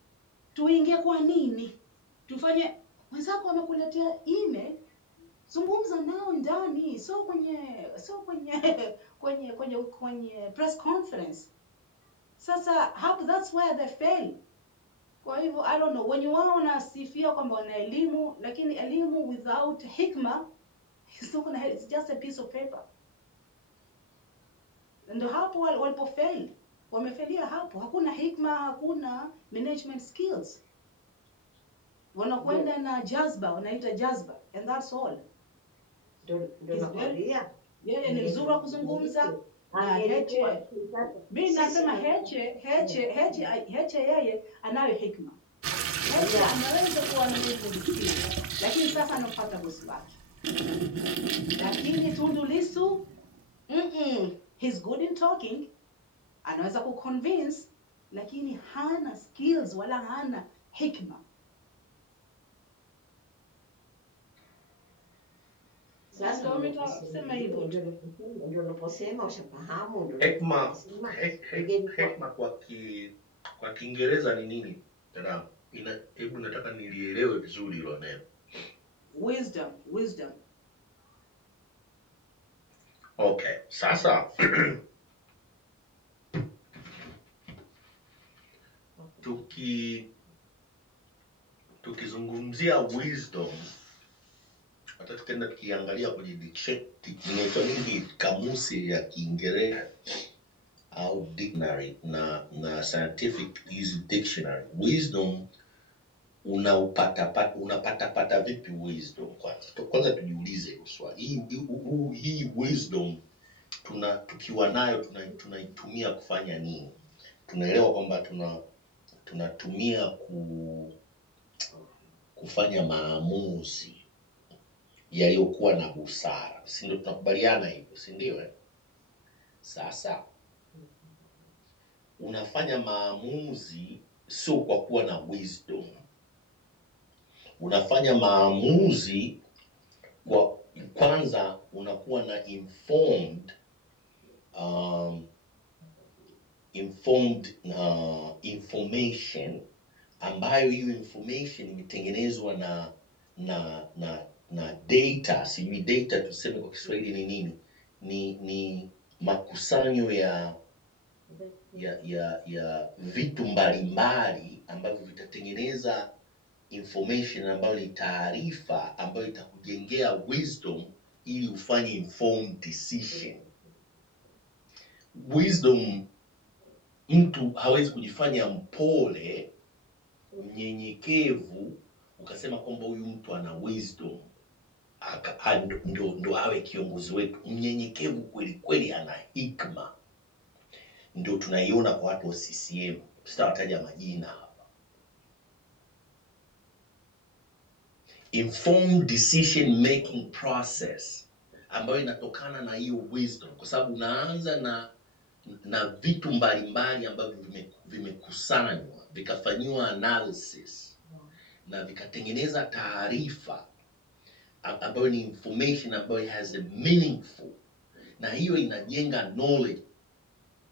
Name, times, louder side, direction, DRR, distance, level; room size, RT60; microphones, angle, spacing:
voice 1, 0.6-1.7 2.3-2.7 3.1-4.8 5.5-8.9 9.2-11.4 12.4-14.4 15.2-20.4 21.1-22.8 25.1-26.5 26.9-30.6 32.1-35.2 36.7-37.2 37.9-39.3 39.7-40.6 41.3-45.4 46.0-48.2 48.6-50.0 51.6-53.0 53.7-55.7 56.4-57.6 58.1-60.4 60.7-61.2 66.1-67.7 79.1-80.4, left 2 dB, 60° left, 1 dB, 0.7 m, -29 dB
voice 2, 36.2-37.4 38.0-38.5 38.8-39.4 39.7-41.1 41.5-42.3 42.8-43.0 43.3-43.4 46.2-46.6 48.9-49.3 50.9-51.0 66.1-71.2 71.5-72.1 89.0-89.1 103.3-103.4 115.5-116.0 117.0-117.1 121.7-121.8 130.7-130.9 144.2-144.3 145.8-145.9 161.3-162.1 173.1-173.5 176.6-176.7 180.3-180.6 183.5-183.6 194.1-194.2 200.0-200.1 211.0-211.3 216.5-216.6 217.9-218.1, equal, 25° right, -2 dB, 1.1 m, -34 dB
sound 1, 45.6-53.2, right 7 dB, 65° right, 0.3 m, -32 dB
voice 3, 70.2-70.7 71.1-71.6 72.2-73.1 73.6-74.7 75.1-75.4 75.7-78.2 78.5-78.7 83.2-84.8 86.3-86.4 86.7-87.2 89.2-90.0 91.8-93.9 95.1-96.8 97.0-100.3 100.9-105.4 106.4-113.2 113.8-116.9 117.2-118.6 119.3-120.9 122.4-124.0 125.1-128.4 129.6-130.2 132.2-133.9 134.3-136.0 137.4-139.3 140.2-140.4 140.7-143.4 144.5-145.2 146.7-149.6 150.2-152.9 153.4-154.2 154.5-157.5 158.0-158.8 159.2-160.5 161.7-166.0 166.7-170.9 171.3-173.4 175.1-176.0 177.1-179.4 180.4-181.7 182.2-184.2 185.0-189.9 190.7-193.0 193.2-194.4 198.1-201.2 201.7-204.8 205.5-210.9 211.4-213.6 214.6-217.5 218.2-219.8, left 1 dB, 20° left, -3 dB, 1.3 m, -29 dB
3.9 x 2.0 x 2.2 m, 0.37 s
head